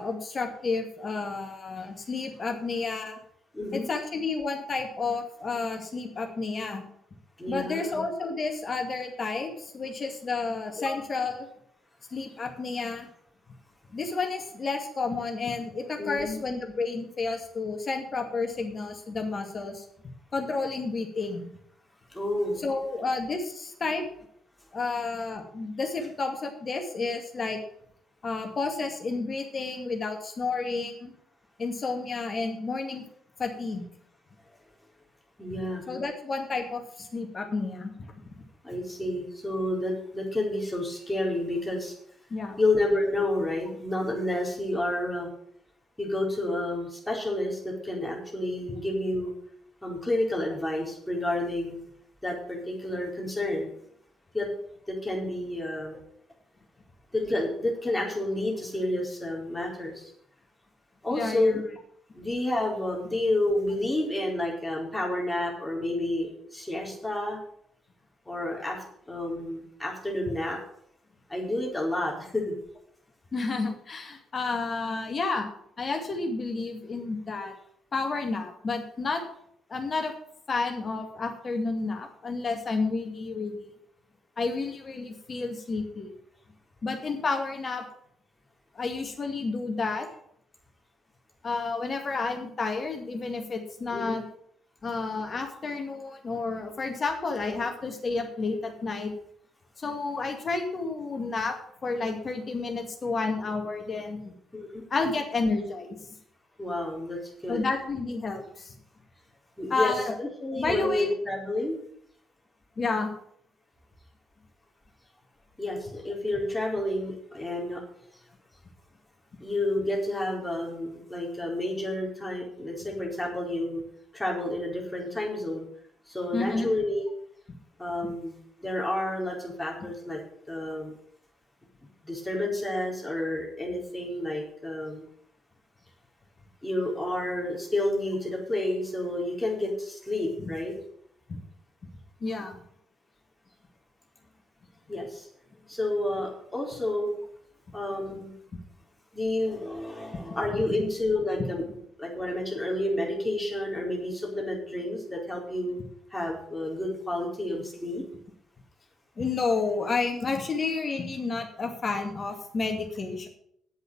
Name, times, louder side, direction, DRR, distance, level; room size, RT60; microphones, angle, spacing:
voice 1, 0.0-3.2 3.7-6.8 7.5-11.5 12.1-13.1 13.9-19.8 20.3-21.5 22.6-24.0 24.7-27.6 28.2-31.1 31.6-33.0 33.4-33.9 35.9-37.9 42.3-42.6 61.1-61.6 73.3-75.5 75.8-77.5 77.9-79.2 79.7-80.1 80.5-83.7 84.4-86.1 86.8-87.8 88.7-90.1 91.4-94.2 94.8-99.1 99.8-101.5 101.8-104.3 104.9-106.0 107.5-108.7 109.7-110.1 110.6-111.1 112.8-113.1 126.3-126.7 140.4-140.5 141.3-141.4 142.2-142.6 159.2-163.3, left 3 dB, 40° left, 4 dB, 2.3 m, -31 dB
voice 2, 3.5-3.9 7.4-8.0 16.0-16.4 22.1-22.6 35.4-35.9 38.6-41.9 42.6-45.3 46.0-49.3 49.8-51.8 52.2-53.7 54.3-54.5 54.9-56.0 57.1-60.1 61.0-61.6 62.1-67.4 68.3-68.8 69.1-70.6 71.3-72.5 93.9-94.2 104.5-104.8 106.6-107.6 109.6-111.8 115.6-117.8 119.4-123.8 124.1-125.7 126.1-127.1 127.8-130.2 130.5-130.9 132.0-135.1 136.6-140.7 144.9-145.3 145.7-147.1 147.7-148.3 149.1-151.6 152.0-155.8 156.1-158.0, left 1 dB, 10° left, -2 dB, 4.7 m, -30 dB
9.3 x 8.0 x 7.6 m, 0.69 s
figure-of-eight pair, 40°, 0 cm